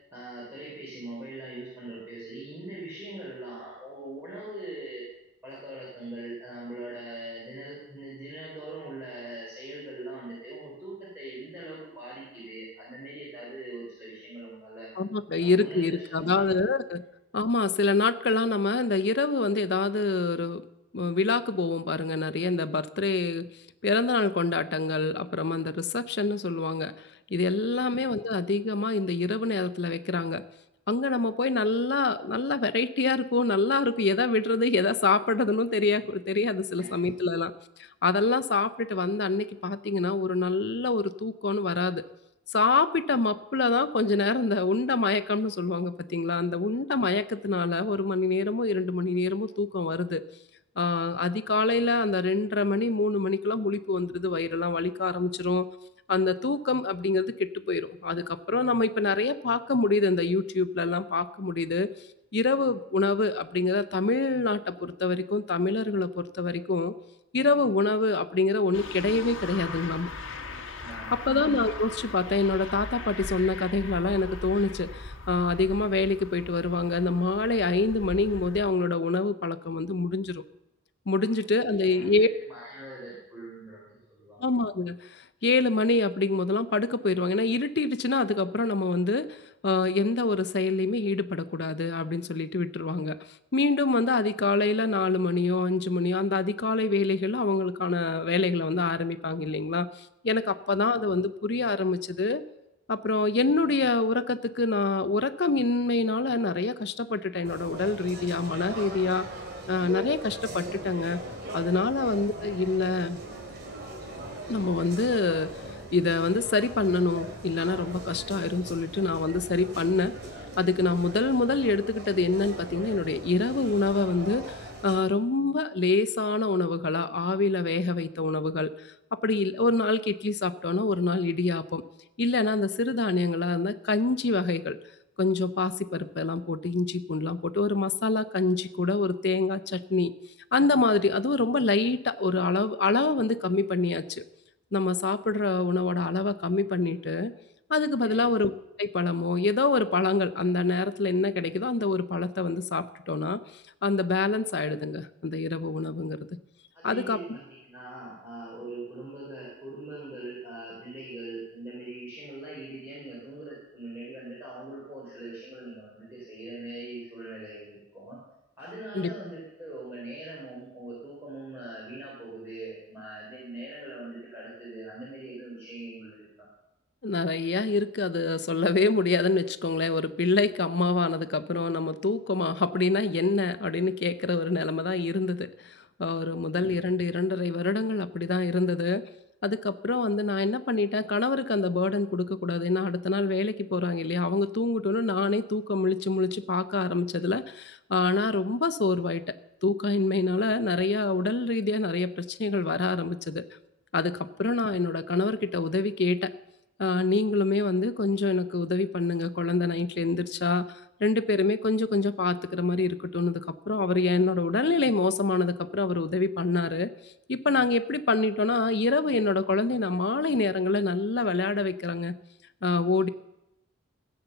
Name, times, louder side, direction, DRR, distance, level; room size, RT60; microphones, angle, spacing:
voice 1, 0.1-5.0 5.4-14.9 15.4-16.6 27.7-27.8 36.7-36.9 70.8-71.3 81.2-81.3 81.6-82.2 82.5-84.5 148.0-148.2 156.7-168.2 168.6-176.3 222.9-223.0, right 2 dB, 10° right, -7 dB, 4.1 m, -41 dB
voice 2, 15.0-17.0 17.3-20.6 20.9-23.5 23.8-30.4 30.9-37.5 38.0-42.0 42.5-50.2 50.8-55.6 56.1-61.9 62.3-66.9 67.3-70.1 71.3-80.4 81.1-82.3 84.4-93.2 93.5-99.9 100.2-102.4 102.9-109.3 109.7-111.2 111.5-113.2 114.5-115.5 115.9-120.1 120.6-124.6 124.8-128.7 129.2-131.8 132.2-134.8 135.2-140.1 140.5-144.2 144.7-147.3 147.7-148.5 148.8-153.4 153.8-156.2 156.8-157.4 168.9-169.1 177.0-185.5 186.0-189.0 189.4-199.2 199.6-203.4 203.9-206.3 206.8-216.9 217.3-222.1 222.6-223.1, left 3 dB, 55° left, 14 dB, 0.6 m, -26 dB
sound 1, 68.7-78.7, left 3 dB, 75° left, 1.4 m, -40 dB
sound 2, 107.4-125.0, right 1 dB, 50° right, 2.8 m, -39 dB
16.0 x 8.7 x 6.8 m, 0.90 s
head